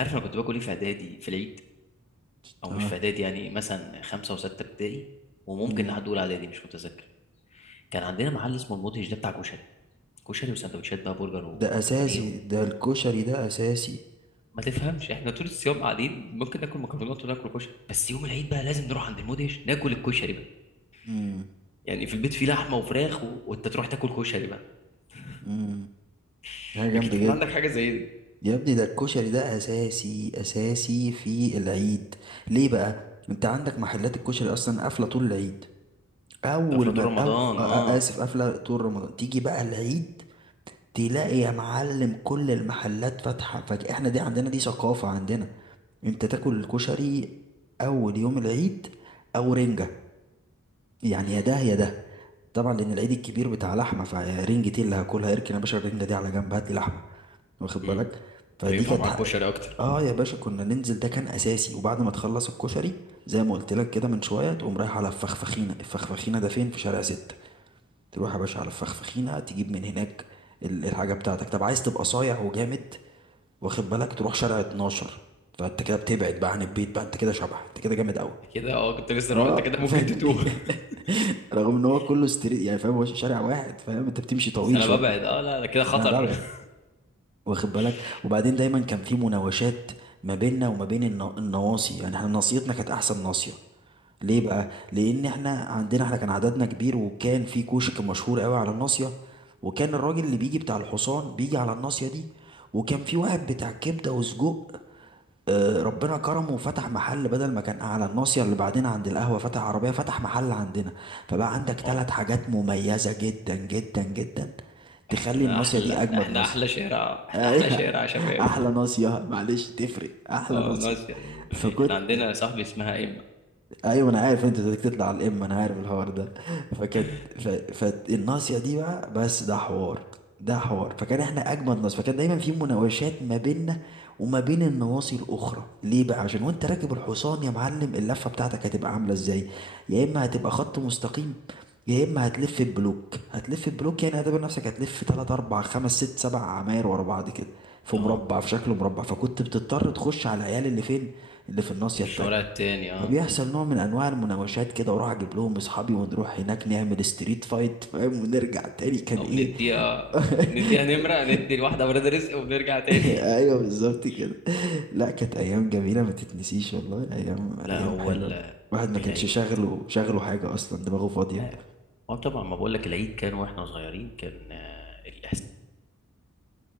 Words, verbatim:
عارف انا كنت باكل ايه في اعدادي في العيد؟ او مش في اه. اعدادي، يعني مثلا خمسه وسته ابتدائي، وممكن مم. لحد اولى اعدادي، مش متذكر. كان عندنا محل اسمه المدهش ده بتاع كشري. كشري وسندوتشات بقى، برجر ده وبانيه و... اساسي، ده الكشري ده اساسي. ما تفهمش، احنا طول الصيام قاعدين ممكن ناكل مكرونات وناكل كشري، بس يوم العيد بقى لازم نروح عند المدهش ناكل الكشري بقى. مم. يعني في البيت فيه لحمه وفراخ و... وانت تروح تاكل كشري بقى. مم. حاجه اكيد جامده كان عندك جدا. حاجه زي دي. يا ابني ده الكشري ده اساسي اساسي في العيد. ليه بقى؟ انت عندك محلات الكشري اصلا قافله طول العيد. اول افلاطون ما أو... رمضان، آ- آ- اه. اسف، قافله طول رمضان. تيجي بقى العيد تلاقي يا معلم كل المحلات فاتحه. فاحنا دي عندنا، دي ثقافه عندنا. انت تاكل الكشري اول يوم العيد، او رنجه. يعني يا ده يا ده. طبعا لان العيد الكبير بتاع لحمه، فرنجة ايه اللي هاكلها؟ اركن يا باشا الرنجه دي على جنب، هات لي لحمه. واخد امم. بالك؟ فدي فينفع كانت مع ح- الكشري اكتر. اه يا باشا، كنا ننزل، ده كان اساسي. وبعد ما تخلص الكشري زي ما قلت لك كده من شويه، تقوم رايح على الفخفخينه. الفخفخينه ده فين؟ في شارع ستة. تروح يا باشا على الفخفخينه، تجيب من هناك ال- الحاجه بتاعتك. طب عايز تبقى صايع وجامد، واخد بالك؟ تروح شارع اتناشر. فانت كده بتبعد بقى عن البيت بقى، انت كده شبح، انت كده جامد قوي. كده اه، كنت لسه لو انت كده اه ممكن فاهم. تتوه. رغم ان هو كله ستريت يعني، فاهم؟ هو شارع واحد، فاهم؟ انت بتمشي بس طويل انا شويه. ببعد، اه لا ده كده انا خطر. ببعد، واخد بالك؟ وبعدين دايما كان في مناوشات ما بيننا وما بين النا- النواصي. يعني احنا ناصيتنا كانت احسن ناصيه. ليه بقى؟ لان احنا عندنا، احنا كان عددنا كبير، وكان في كشك مشهور قوي على الناصيه. وكان الراجل اللي بيجي بتاع الحصان بيجي على الناصيه دي. وكان في واحد بتاع كبده وسجق، آه، ربنا كرمه وفتح محل. بدل ما كان على الناصية اللي بعدين عند القهوة فتح عربية، فتح محل عندنا. فبقى عندك ثلاث اه. حاجات مميزة جدا جدا جدا تخلي احنا الناصية دي احلى أجمد احنا ناصية. احلى شارع احنا احلى أيوة. شارع يا شباب. أحلى ناصية، معلش تفرق، أحلى اه ناصية. ناصية. احنا فكنت، عندنا صاحبي اسمها اما. أيوة أنا عارف أنت بدك تطلع على الإم، أنا عارف الحوار ده. فكانت ف... فالناصية دي بقى، بس ده حوار، ده حوار. فكان احنا اجمد ناس. فكان دايما في مناوشات ما بيننا وما بين النواصي الاخرى. ليه بقى؟ عشان وانت راكب الحصان يا معلم، اللفه بتاعتك هتبقى عامله ازاي؟ يا اما هتبقى خط مستقيم، يا اما هتلف البلوك. هتلف البلوك يعني اعتبر نفسك هتلف تلاتة اربعة خمسة ستة سبعة عماير ورا بعض كده، في اه، مربع، في شكل مربع. فكنت بتضطر تخش على العيال اللي فين؟ اللي في الناصيه الشوارع التانيه. التاني، اه. فبيحصل نوع من انواع المناوشات كده، واروح اجيب لهم اصحابي ونروح هناك نعمل ستريت فايت، فاهم؟ ونرجع تاني. كان او ايه؟ نديها نديها نمرة، ندي الواحدة ولاد رزق ونرجع تاني. ايوه بالظبط كده. لا كانت ايام جميله ما تتنسيش والله. ايام لا ايام هو حلوه. ال- واحد ما كانش العيد، شاغله شاغله حاجه اصلا، دماغه فاضيه. اه طبعا، ما بقول لك العيد كان واحنا صغيرين كان آه، الإحساس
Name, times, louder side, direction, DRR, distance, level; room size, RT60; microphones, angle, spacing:
voice 1, 0.0-1.5 2.6-4.5 4.8-5.0 5.5-6.9 7.5-9.6 10.3-11.7 12.0-12.2 14.5-20.4 20.9-21.3 21.8-24.6 25.1-25.4 26.4-28.0 36.8-38.0 51.2-51.5 57.8-58.0 58.7-60.0 78.5-80.6 84.7-86.5 87.8-88.2 94.3-94.4 111.8-112.0 115.1-118.7 120.5-123.2 126.9-127.2 147.9-148.2 152.0-153.1 159.2-160.1 160.5-163.2 167.7-168.5 169.0-169.3 171.4-171.5 172.1-175.4, left 3 dB, 30° left, 9 dB, 0.7 m, -29 dB
voice 2, 5.6-6.0 11.5-14.0 21.1-21.5 25.4-25.9 26.7-27.4 28.4-32.9 33.3-35.5 36.4-40.1 40.7-45.7 46.0-47.3 47.8-48.8 49.0-49.9 51.0-52.3 52.5-57.3 57.6-59.3 59.8-62.9 63.3-67.5 68.1-72.8 73.6-75.2 75.6-78.3 79.3-80.5 81.1-85.0 85.9-86.4 87.5-89.7 90.0-93.6 94.2-104.5 105.0-105.2 105.5-116.6 117.3-117.8 118.1-120.8 121.5-122.2 123.8-127.1 127.3-130.0 130.4-152.3 153.0-159.7 160.1-161.4 162.9-168.3 168.7-171.4, right 2 dB, 25° right, 10 dB, 0.6 m, -26 dB
10.0 x 8.5 x 7.4 m, 1.1 s
head